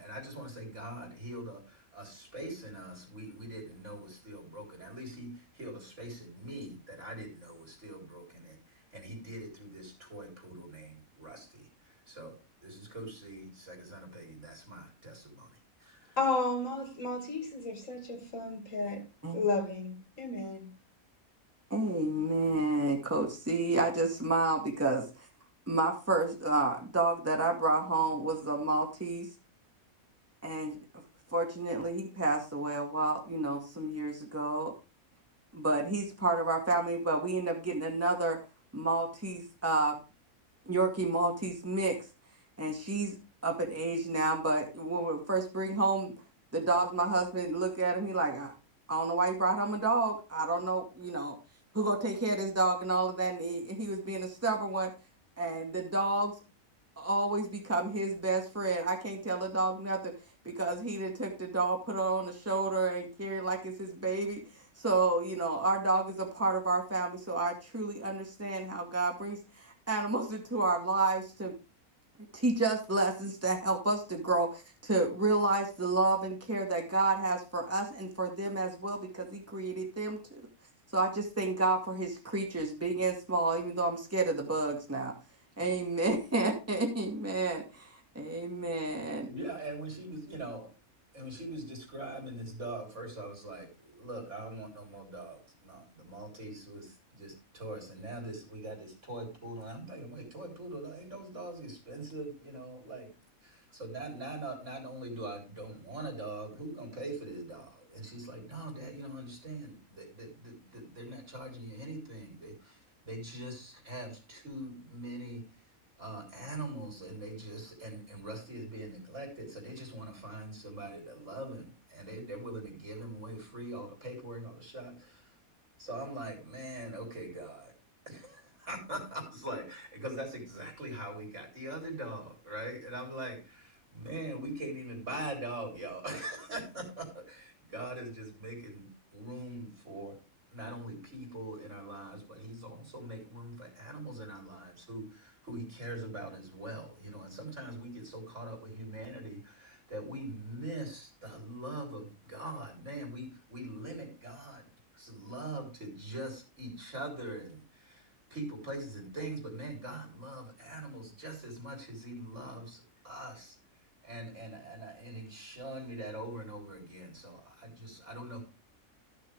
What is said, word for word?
And I just want to say God healed a, a space in us we, we didn't know was still broken. At least he healed a space in me that I didn't know was still broken. And, and he did it through this toy poodle named Rusty. So this is Coach C, second son of Peggy. That's my testimony. Oh, Mal- Malteses are such a fun pet. Loving. Amen. Amen, Coach C. I just smiled because my first uh, dog that I brought home was a Maltese. And fortunately, he passed away a while, you know, some years ago. But he's part of our family. But we ended up getting another Maltese, uh, Yorkie Maltese mix. And she's up in age now. But when we first bring home the dogs, my husband look at him. He like, I, I don't know why you brought home a dog. I don't know, you know, who gonna take care of this dog and all of that. And he, and he was being a stubborn one. And the dogs always become his best friend. I can't tell a dog nothing because he done took the dog, put it on the shoulder and carried like it's his baby. So, you know, our dog is a part of our family. So I truly understand how God brings animals into our lives to teach us lessons, to help us to grow, to realize the love and care that God has for us and for them as well, because he created them too. So I just thank God for his creatures, big and small, even though I'm scared of the bugs now. Amen. Amen. Amen. Yeah, and when she was, you know, and when she was describing this dog, first I was like, look, I don't want no more dogs. No, the Maltese was just toys. And now this, we got this toy poodle. And I'm thinking, wait, toy poodle, ain't those dogs expensive? You know, like, so now, now not, not only do I don't want a dog, who's going to pay for this dog? And she's like, no, Dad, you don't understand. They, they, they, they're not charging you anything. They they just have too many uh, animals, and they just, and, and Rusty is being neglected, so they just want to find somebody to love him, and they, they're willing to give him away free, all the paperwork, all the shot. So I'm like, man, okay, God. I was like, because that's exactly how we got the other dog, right? And I'm like, man, we can't even buy a dog, y'all. God is just making room for not only people in our lives, but he's also making room for animals in our lives who, who he cares about as well. You know, and sometimes we get so caught up with humanity that we miss the love of God. Man, we, we limit God's love to just each other and people, places, and things. But man, God loves animals just as much as he loves us. And, and, and, and he's showing me that over and over again. So I just, I don't know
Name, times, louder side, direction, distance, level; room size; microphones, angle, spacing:
voice 1, 0.0-16.2 89.3-90.7 91.1-103.2 103.4-115.5 116.0-125.3 125.8-127.7 128.1-140.2 140.5-154.7 154.9-163.5 164.0-168.4, right 1 dB, 55° right, 4.3 m, -43 dB
voice 2, 16.2-19.0 19.3-20.8, left 3 dB, 60° left, 2.8 m, -33 dB
voice 3, 21.7-25.0 25.7-29.3 30.4-30.8 31.3-34.7 35.5-38.4 38.7-40.0 40.7-42.0 42.6-43.2 43.4-46.1 46.5-48.5 48.9-51.3 51.7-54.9 55.4-56.3 57.0-60.1 60.5-64.4 64.8-69.4 69.9-71.5 72.3-80.4 80.9-85.1 85.6-87.9 88.2-89.3, right 2 dB, 10° right, 2.0 m, -30 dB
14.5 x 6.8 x 3.4 m
omnidirectional pair, 1.5 m